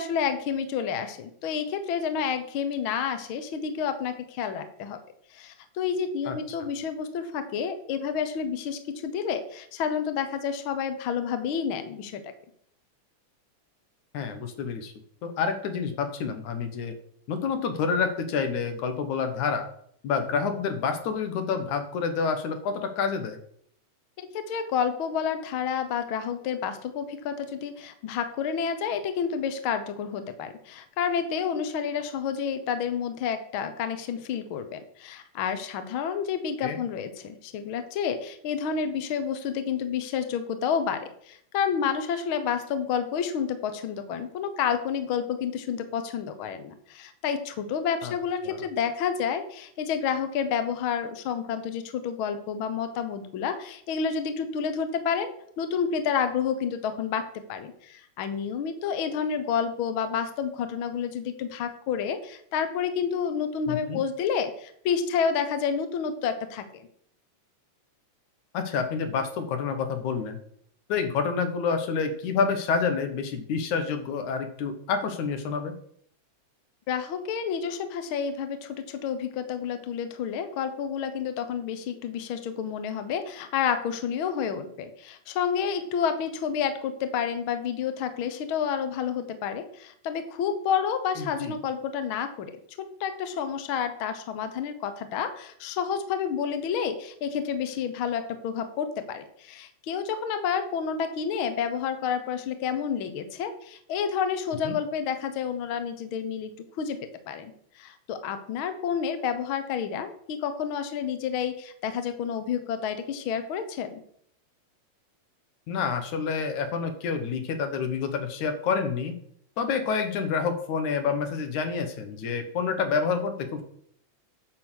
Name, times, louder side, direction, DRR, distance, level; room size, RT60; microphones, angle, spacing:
voice 1, 0.0-5.0 5.3-12.3 24.2-55.3 55.6-66.9 76.9-92.5 92.8-106.5 106.8-114.0, left 7 dB, 60° left, 9 dB, 1.5 m, -29 dB
voice 2, 14.1-14.9 15.2-17.0 17.3-19.7 20.0-23.4 36.6-36.8 48.0-48.1 48.5-48.6 63.7-64.0 68.5-70.4 70.9-75.8 91.2-91.5 104.6-104.8 115.7-119.2 119.6-123.6, left 5 dB, 80° left, 7 dB, 2.7 m, -28 dB
9.5 x 6.8 x 6.2 m, 0.65 s
omnidirectional pair, 3.3 m